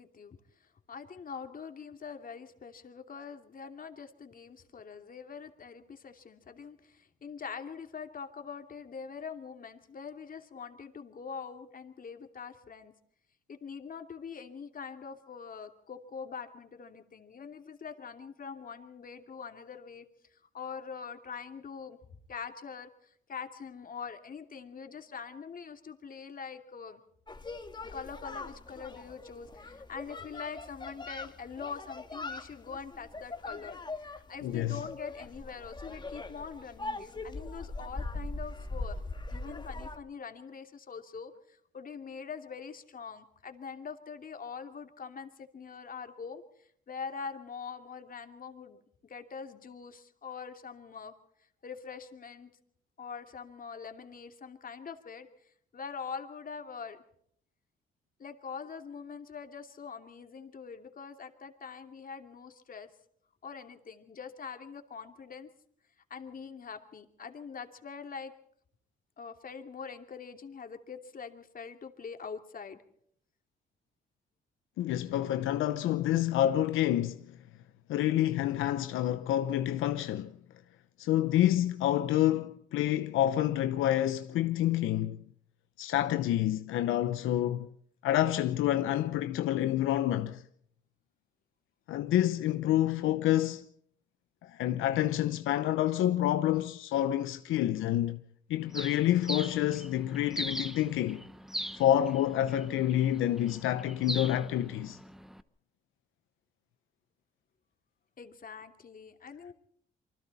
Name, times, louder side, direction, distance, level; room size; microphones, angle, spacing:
voice 1, 0.0-12.9 13.5-20.1 20.3-22.0 22.3-27.0 27.9-39.0 39.3-46.4 46.9-51.1 51.6-52.5 53.0-55.3 55.7-57.0 58.2-62.9 63.4-65.5 66.1-68.3 69.2-72.8 108.2-109.5, left 6 dB, 45° left, 2.7 m, -44 dB
sound 1, 27.3-40.0, left 3 dB, 20° left, 1.9 m, -41 dB
voice 2, 34.4-34.8 74.8-77.4 77.9-80.3 81.0-85.2 85.8-87.7 88.0-90.4 91.9-93.6 94.4-98.2 98.5-101.2 101.8-105.0, left 12 dB, 85° left, 0.8 m, -28 dB
Bird, 98.7-105.4, equal, ahead, 0.9 m, -41 dB
27.0 x 24.0 x 4.2 m
cardioid pair, 90°, 20 cm